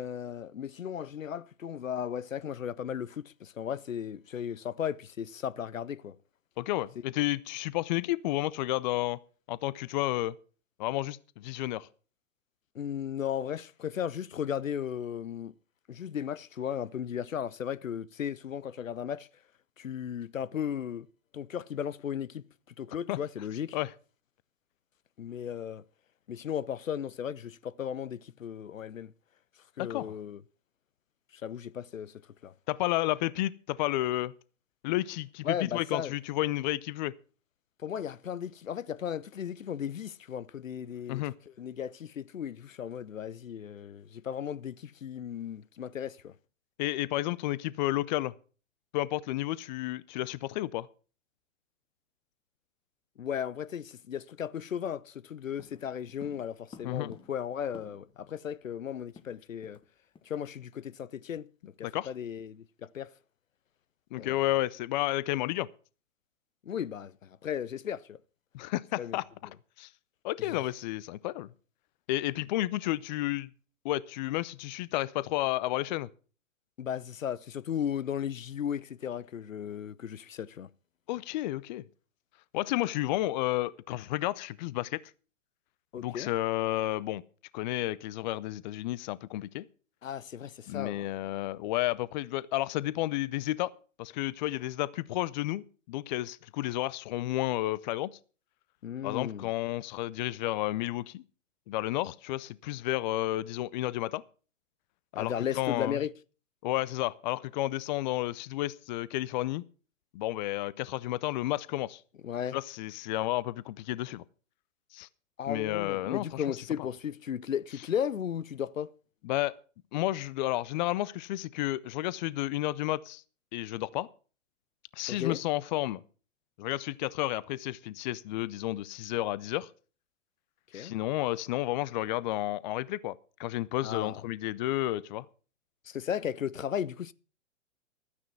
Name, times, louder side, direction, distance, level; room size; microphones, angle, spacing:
voice 1, 0.0-6.2 12.8-15.5 15.9-19.3 19.8-21.1 21.3-22.4 22.8-23.8 25.2-25.8 26.3-29.1 29.8-30.4 31.3-32.1 32.4-32.5 35.4-36.1 37.8-46.3 53.2-59.8 60.3-61.5 61.8-63.1 64.2-64.4 66.6-68.2 69.0-69.2 70.4-70.6 76.8-80.7 85.9-86.3 90.0-91.0 98.8-99.5 105.1-106.1 112.2-112.6 115.4-118.9 125.1-125.4 130.7-130.9 133.8-134.2 135.9-137.1, left 9 dB, 90° left, 0.7 m, -35 dB
voice 2, 6.6-9.2 9.5-10.4 10.8-11.9 23.1-23.2 23.7-23.9 29.8-30.1 32.7-34.3 34.8-37.1 41.1-41.3 46.8-48.3 48.9-50.9 56.8-57.1 61.8-62.1 64.1-65.7 68.5-69.2 69.8-69.9 70.2-71.5 72.1-73.5 73.8-76.1 81.1-81.8 82.5-85.0 86.0-87.2 87.5-89.6 90.7-93.7 94.0-98.2 99.0-101.2 101.7-104.2 105.1-106.0 106.6-109.6 110.1-112.0 112.5-114.2 114.9-115.1 115.5-116.4 119.2-119.6 119.9-123.2 123.5-124.1 125.0-126.0 126.6-129.7 130.7-135.3, left 16 dB, 35° left, 0.5 m, -31 dB
sound 1, 55.6-58.2 58.5-58.6 58.9-59.9 60.1-60.4 60.7-61.0, left 6 dB, 15° left, 1.0 m, -53 dB
12.5 x 9.7 x 5.9 m
hypercardioid pair, 120°, 38 cm